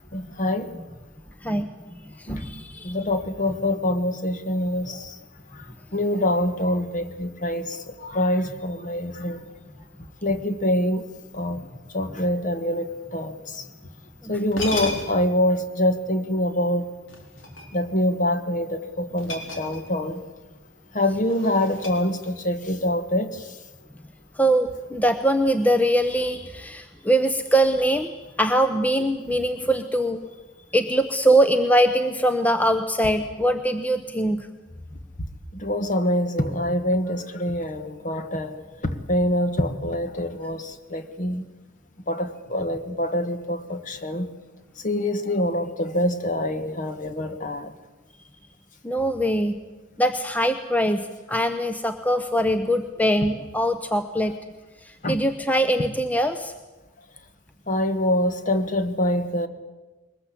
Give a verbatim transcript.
Yeah, hi. Hi. The topic of our conversation is new downtown bakery price price for amazing flaky paying uh, chocolate and unique tarts. So you know, I was just thinking about that new bakery that opened up downtown. Have you had a chance to check it out yet? Oh, that one with the really whimsical name. I have been meaningful too. It looks so inviting from the outside. What did you think? It was amazing. I went yesterday and got a pain of chocolate. It was flaky, butter, like buttery perfection. Seriously, one of the best I have ever had. No way. That's high price. I am a sucker for a good pen or chocolate. Did you try anything else? I was tempted by the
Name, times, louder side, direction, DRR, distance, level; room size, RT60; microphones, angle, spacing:
voice 1, 0.1-0.7 2.3-2.4 2.8-5.2 5.5-9.4 10.2-11.0 11.3-11.6 11.9-13.6 14.3-16.9 17.7-20.2 20.9-23.6 35.5-41.4 42.1-44.3 44.8-47.7 55.0-55.2 57.7-59.5, left 1 dB, 40° left, 9 dB, 1.5 m, -25 dB
voice 2, 2.2-3.0 24.4-30.2 30.7-34.5 48.8-49.5 50.0-54.3 54.8-56.5, right 1 dB, 5° left, 9 dB, 0.7 m, -22 dB
sound 1, 14.1-14.2 14.5-15.4 17.1-18.0 19.2-20.1 20.4-20.6 21.1-22.5, left 2 dB, 70° left, 3.9 m, -35 dB
22.0 x 20.0 x 8.4 m, 1.2 s
head